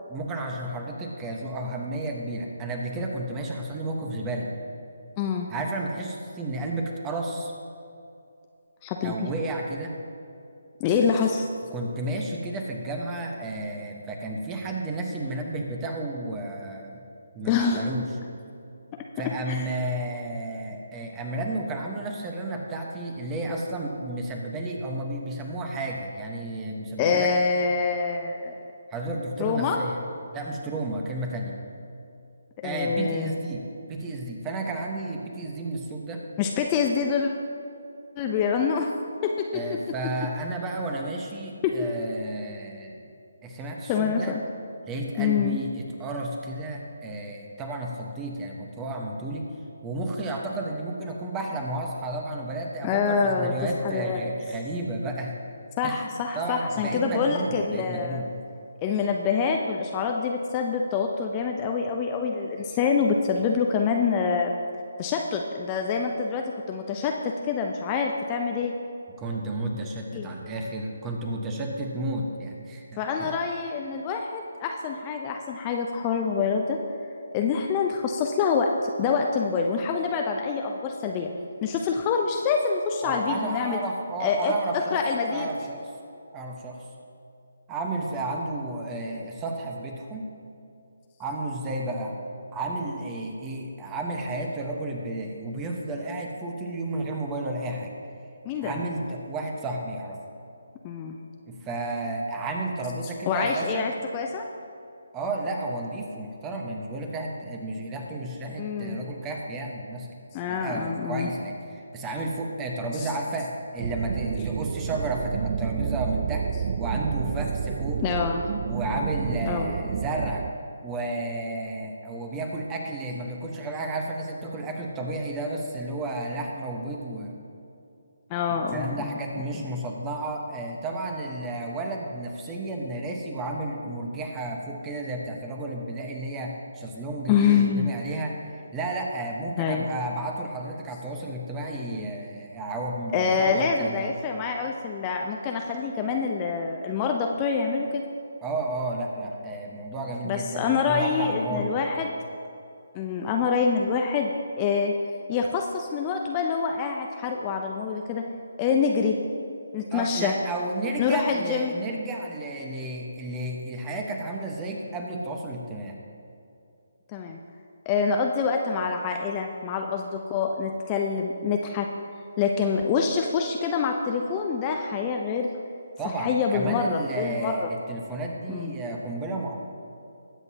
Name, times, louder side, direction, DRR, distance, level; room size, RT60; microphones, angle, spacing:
voice 1, 0.1-4.5 5.5-7.5 9.0-10.0 11.7-17.0 17.3-18.2 19.2-27.3 28.9-30.1 30.3-31.6 32.6-33.6 33.9-36.2 39.5-43.1 43.4-44.4 44.8-49.5 49.8-55.4 55.8-58.4 69.2-73.4 83.0-85.8 86.3-86.9 87.7-90.3 91.2-92.2 92.5-97.9 98.6-100.2 101.5-103.9 105.1-110.1 110.5-116.5 116.8-118.1 118.6-120.4 120.8-127.3 128.5-138.4 138.7-144.1 148.4-152.1 159.9-166.0 176.0-179.6, right 2 dB, 15° right, 1 dB, 1.3 m, -32 dB
voice 2, 5.2-5.5 8.8-9.1 10.8-11.5 17.5-17.9 19.5-19.7 27.0-28.7 29.4-29.8 32.6-33.3 36.4-37.3 38.2-38.9 39.2-39.6 41.6-41.9 43.9-44.4 45.2-45.6 52.8-53.5 53.8-54.2 55.8-58.2 58.8-64.5 65.0-68.7 70.1-70.3 73.0-76.8 77.3-81.3 81.6-83.8 84.2-85.5 98.5-98.7 100.8-101.2 103.2-104.4 108.6-109.0 110.3-111.3 113.0-113.1 118.0-118.4 119.4-119.7 128.3-129.2 129.6-129.7 137.3-137.9 139.6-139.9 143.1-148.0 150.2-152.1 152.9-154.9 155.3-158.2 158.6-159.2 159.7-160.3 161.0-161.7 167.1-167.4 167.9-171.9 172.4-175.5 176.2-177.7 178.5-178.7, left 5 dB, 25° left, 2 dB, 0.6 m, -26 dB
sound 1, 113.8-120.5, right 7 dB, 40° right, 0.3 m, -29 dB
20.5 x 8.1 x 2.9 m, 2.6 s
figure-of-eight pair, 145°, 0 cm